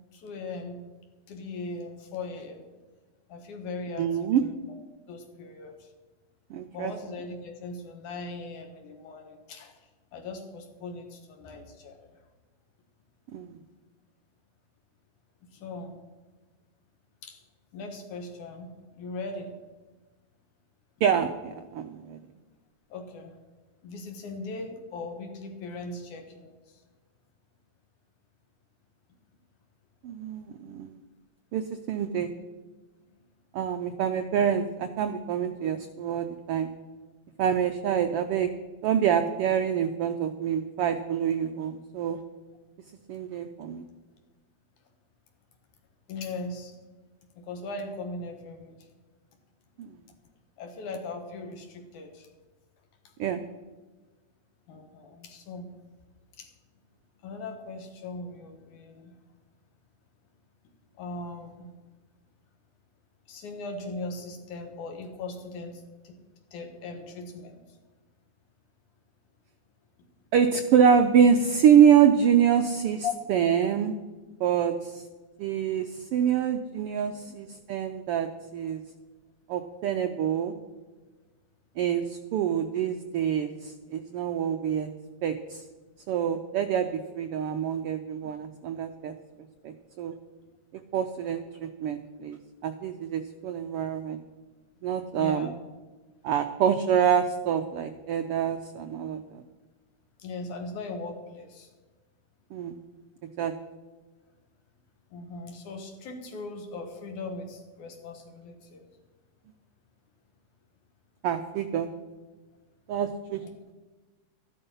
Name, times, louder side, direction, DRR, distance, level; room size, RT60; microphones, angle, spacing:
voice 1, 0.1-0.8 1.3-2.6 3.3-4.8 5.1-5.9 6.7-9.8 10.1-12.1 15.5-16.0 17.2-17.4 17.7-19.6 22.9-23.3 23.8-26.6 46.1-46.8 47.4-48.7 50.6-52.3 54.7-55.7 56.4-56.5 57.2-59.1 61.0-61.7 63.3-66.2 66.5-67.6 73.0-73.2 77.2-77.3 95.1-95.7 100.2-101.7 105.1-108.9 113.4-113.5, left 3 dB, 85° left, 4 dB, 3.1 m, -39 dB
voice 2, 4.0-4.4 6.5-6.9 13.3-13.6 21.0-22.2 30.0-30.9 31.5-32.3 33.5-36.7 37.4-38.5 38.8-42.2 43.1-43.8 49.8-49.9 53.2-53.4 70.3-73.9 74.4-75.0 75.4-78.3 78.5-78.8 79.5-80.5 81.8-84.9 85.2-85.6 86.1-86.9 87.1-89.1 89.6-90.1 90.9-94.2 94.8-95.5 96.2-99.4 102.5-102.8 103.4-103.5 111.2-111.9 112.9-113.4, right 8 dB, 90° right, 7 dB, 1.2 m, -26 dB
13.5 x 11.0 x 5.6 m, 1.3 s
omnidirectional pair, 3.4 m